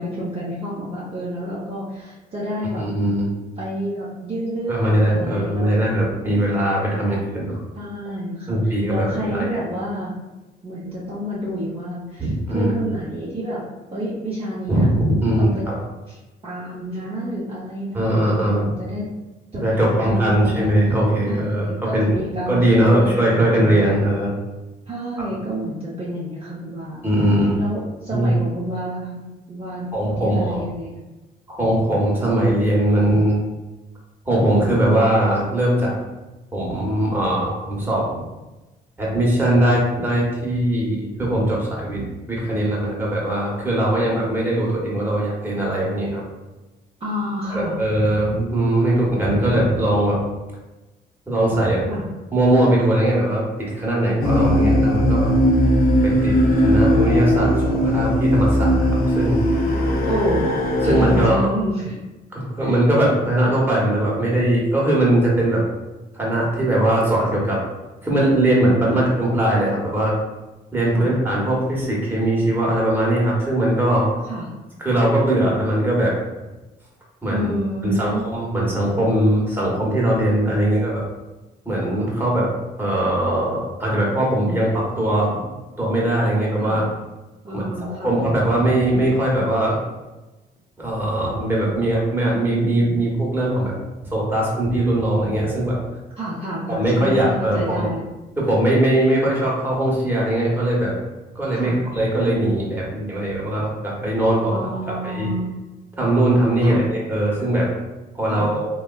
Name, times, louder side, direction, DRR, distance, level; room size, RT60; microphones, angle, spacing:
voice 1, 0.0-2.9 3.6-5.8 7.7-10.2 10.6-13.6 13.9-14.9 15.4-15.7 16.1-16.2 16.4-19.1 19.5-20.7 21.3-24.0 24.9-29.2 29.5-29.9 30.2-31.0 47.0-47.8 51.9-52.0 60.1-60.5 60.8-62.0 62.6-62.8 68.9-69.0 70.9-71.1 74.3-74.4 77.3-78.3 80.6-80.7 86.6-86.8 87.4-88.2 96.2-98.0 101.5-101.8 104.5-105.5 106.6-106.8 108.3-108.6, equal, 30° right, -8 dB, 0.7 m, -29 dB
voice 2, 2.8-3.3 4.7-7.6 8.5-9.6 12.2-12.8 14.7-15.7 17.9-18.7 19.6-22.2 22.5-24.3 25.2-25.3 27.0-27.6 28.1-28.3 29.9-30.6 31.5-33.4 34.2-36.0 36.5-38.0 39.0-46.2 47.5-50.1 51.3-51.9 52.3-55.3 56.0-59.4 60.8-61.5 62.3-65.6 66.1-67.6 68.0-70.1 70.7-74.1 74.8-76.1 77.2-77.5 77.8-81.0 81.6-82.5 82.8-85.4 85.8-86.8 87.5-89.8 90.8-93.7 94.0-95.8 96.7-97.9 98.4-100.9 101.3-105.3 106.0-107.7 108.1-108.7, right 1 dB, 10° right, -5 dB, 1.0 m, -20 dB
sound 1, 54.2-61.3, equal, 55° left, 0.6 m, -18 dB
3.3 x 2.3 x 2.2 m, 1.1 s
cardioid pair, 100°, 18 cm